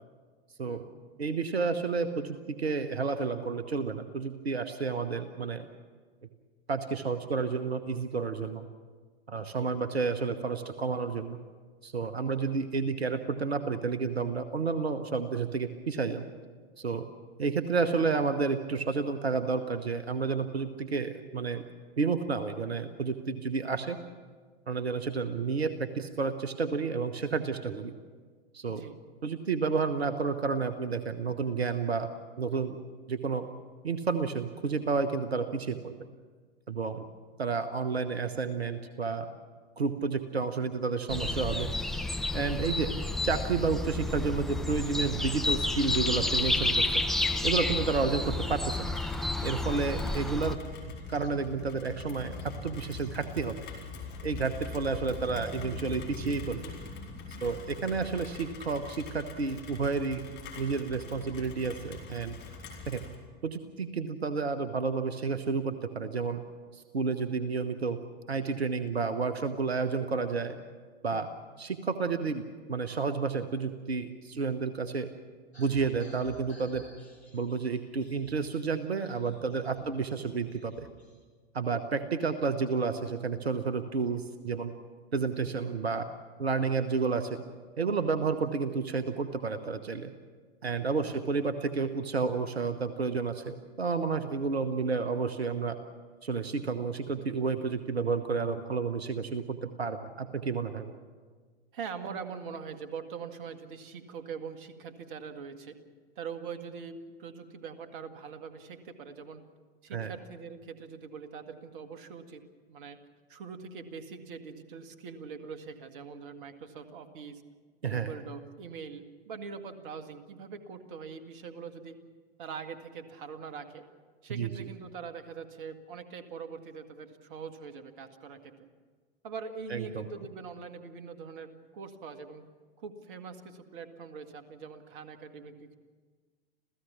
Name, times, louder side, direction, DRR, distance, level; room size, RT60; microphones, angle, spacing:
voice 1, 1.2-5.7 6.7-8.7 9.3-11.4 11.8-16.2 16.8-17.1 17.4-21.6 22.0-24.0 24.7-27.9 28.5-28.8 29.2-32.1 32.4-32.8 33.1-33.5 33.8-35.9 36.7-37.1 37.4-39.3 39.8-41.7 42.3-42.9 43.2-47.0 47.4-49.0 49.4-50.6 51.1-53.6 54.2-56.7 57.3-60.2 60.6-62.4 62.9-63.0 63.4-66.4 66.7-68.0 68.3-70.6 71.0-71.3 71.6-72.4 72.7-75.1 75.6-76.8 77.3-80.9 81.5-84.7 85.1-86.1 86.4-87.4 87.8-90.1 90.6-95.8 96.2-100.9 109.9-110.1 117.8-118.1 124.3-124.7 129.7-130.0, right 4 dB, 80° right, 11 dB, 1.1 m, -31 dB
voice 2, 9.6-9.9 28.7-29.0 42.8-43.0 49.8-50.1 71.1-71.4 79.8-80.0 81.7-82.0 91.1-91.2 101.7-105.8 106.2-109.4 109.8-112.4 112.7-113.0 113.3-117.4 117.8-122.0 122.4-123.8 124.2-128.5 129.2-132.5 132.8-135.8, right 6 dB, 55° right, 8 dB, 2.0 m, -43 dB
sound 1, 41.1-50.5, left 2 dB, ahead, 1.0 m, -30 dB
Rain, 48.9-63.1, left 4 dB, 35° left, 4.6 m, -42 dB
sound 2, 75.5-81.2, left 2 dB, 85° left, 4.6 m, -56 dB
27.5 x 16.0 x 7.2 m, 1.5 s
figure-of-eight pair, 90°, 31 cm